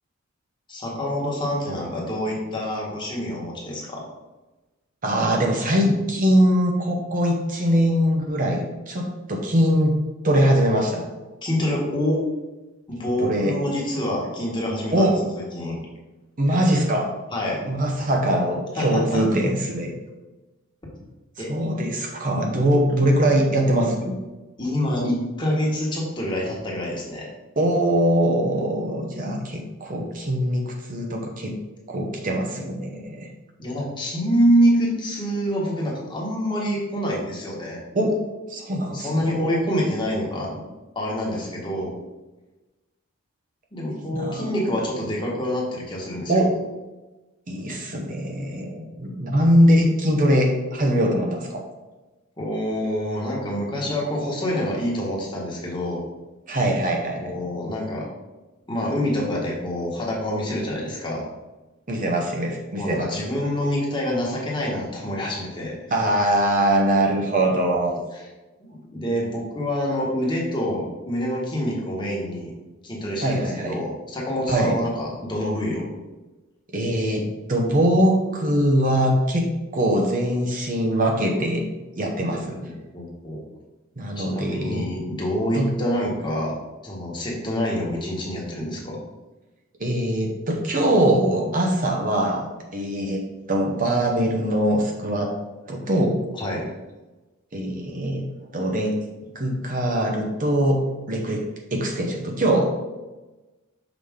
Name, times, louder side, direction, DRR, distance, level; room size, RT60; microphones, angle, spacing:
voice 1, 0.7-4.0 11.4-12.2 12.9-15.8 17.3-17.6 18.7-19.2 21.4-21.5 22.3-22.4 24.6-27.3 33.6-37.8 38.9-40.6 40.9-41.9 43.7-46.4 52.4-56.0 57.2-58.1 58.7-61.2 62.8-65.8 68.6-72.5 72.8-75.9 82.3-83.4 84.1-86.5 86.8-89.0 96.3-96.6, equal, 20° left, -3 dB, 1.5 m, -26 dB
voice 2, 5.0-10.0 10.2-11.1 13.0-13.6 14.9-15.2 16.4-17.2 17.6-19.9 21.5-24.2 27.6-31.5 31.9-33.3 37.9-38.2 38.5-39.5 44.1-44.8 46.3-46.6 47.5-51.6 56.5-57.4 61.9-63.1 65.9-67.9 73.2-73.8 74.5-74.8 76.7-81.6 82.0-82.7 84.0-84.9 85.5-85.7 89.8-93.2 93.5-95.3 95.7-96.2 97.5-98.3 98.5-98.9 99.3-101.4 101.7-102.7, right 1 dB, 40° right, 1 dB, 0.9 m, -22 dB
6.0 x 5.0 x 3.6 m, 1.1 s
head